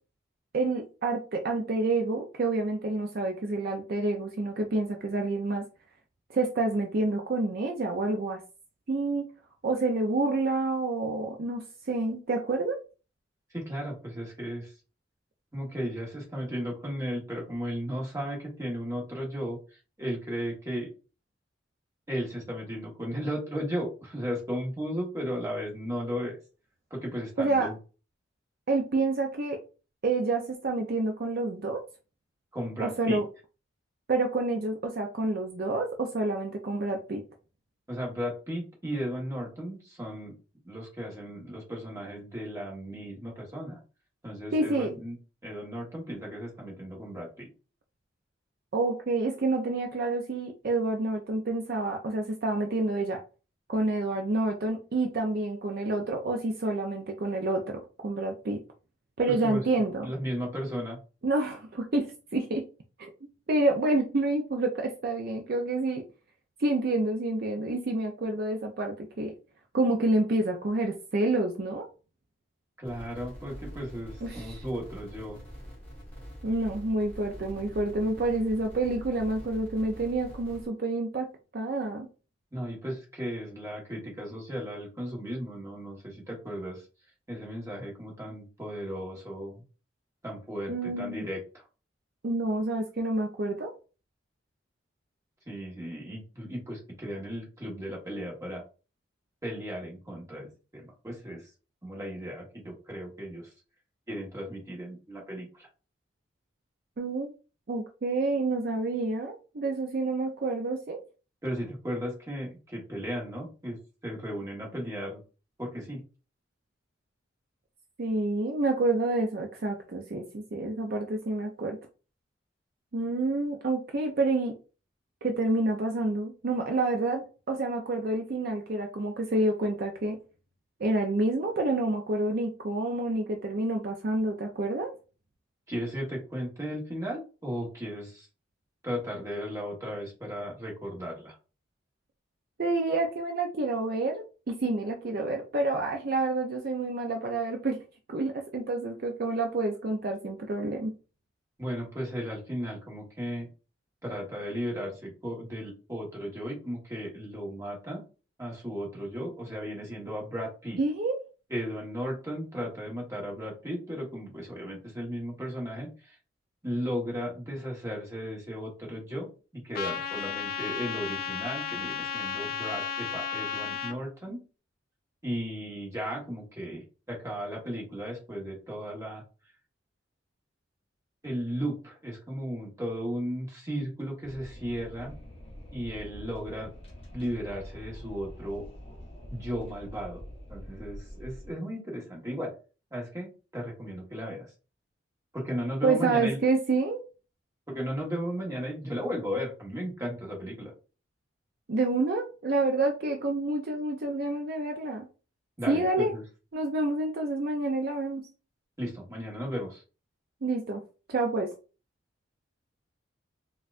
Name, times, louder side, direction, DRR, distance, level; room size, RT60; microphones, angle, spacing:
voice 1, 0.5-5.6 6.3-8.4 8.9-9.2 9.6-12.8 27.4-27.7 28.7-29.6 30.0-31.8 32.8-33.3 34.1-37.2 44.5-44.9 48.7-53.2 53.7-58.6 59.2-60.1 61.2-62.6 63.0-63.1 63.5-66.0 66.6-69.3 69.7-71.9 74.2-74.6 76.4-81.3 81.5-82.1 90.7-91.3 92.2-93.7 107.0-107.3 107.7-111.0 118.0-121.8 122.9-124.5 125.2-130.2 130.8-134.9 142.6-147.8 148.1-150.9 160.8-161.2 195.8-197.0 201.7-205.1 205.7-206.1 206.5-208.2 210.4-210.8 211.1-211.5, right 2 dB, 50° right, 3 dB, 0.5 m, -28 dB
voice 2, 13.5-14.7 15.5-20.9 22.1-26.4 26.9-27.8 32.5-33.2 37.9-40.4 40.6-43.8 44.2-45.1 45.4-47.5 59.3-59.6 60.0-61.0 72.8-75.4 82.5-86.8 87.3-89.6 90.2-91.6 95.5-98.6 99.4-100.5 100.7-101.5 101.8-103.5 104.1-105.7 111.4-115.2 115.6-116.0 135.7-138.3 138.8-141.3 151.6-153.5 154.0-158.0 158.4-160.8 161.5-166.2 166.6-174.4 175.2-179.2 181.2-185.1 185.7-186.7 187.1-188.7 189.3-190.2 190.5-192.5 192.9-194.5 195.3-196.4 197.7-200.7 205.6-206.2 208.8-209.8, equal, 15° right, -2 dB, 1.2 m, -35 dB
sound 1, 72.8-80.7, equal, 10° left, 1.5 m, -45 dB
Trumpet, 169.7-174.0, left 7 dB, 50° left, 0.3 m, -33 dB
Wind, 184.2-191.5, equal, 30° left, 0.8 m, -45 dB
4.2 x 2.3 x 2.4 m, 0.33 s
head